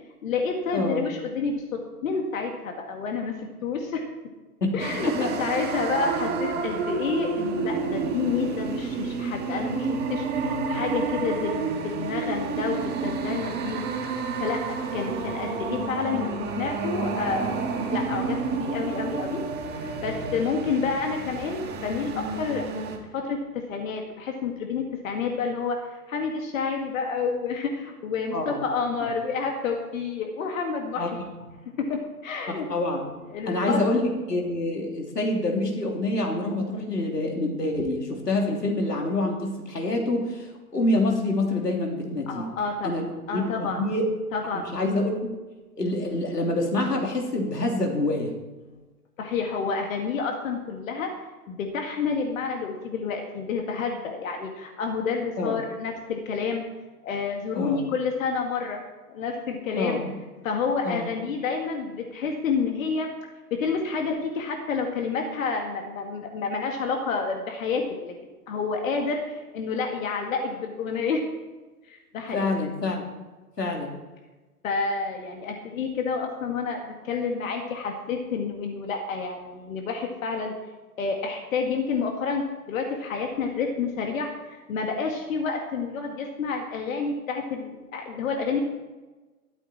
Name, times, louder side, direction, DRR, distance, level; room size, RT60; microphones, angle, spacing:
voice 1, 0.2-4.0 4.7-13.9 14.4-19.4 19.8-22.7 23.0-31.2 31.8-32.7 33.3-33.8 42.3-42.9 43.3-43.8 44.3-44.7 49.2-51.1 51.5-56.6 57.0-58.8 59.1-60.0 60.4-63.1 63.5-68.1 68.5-71.2 71.9-72.5 74.6-80.5 81.0-84.3 84.7-88.6, left 5 dB, 55° left, 3 dB, 2.2 m, -29 dB
sound 1, 4.8-23.0, right 4 dB, 20° right, 1.8 m, -30 dB
voice 2, 28.3-28.6 29.0-29.1 30.9-31.1 32.7-33.0 33.5-42.5 42.8-43.0 43.3-44.1 44.5-45.2 45.8-48.3 55.4-55.6 57.5-57.8 59.8-60.1 60.8-61.1 72.3-73.0 73.6-73.9, left 2 dB, 90° left, 1 dB, 3.3 m, -26 dB
13.0 x 12.5 x 4.4 m, 1.2 s
hypercardioid pair, 125°, 47 cm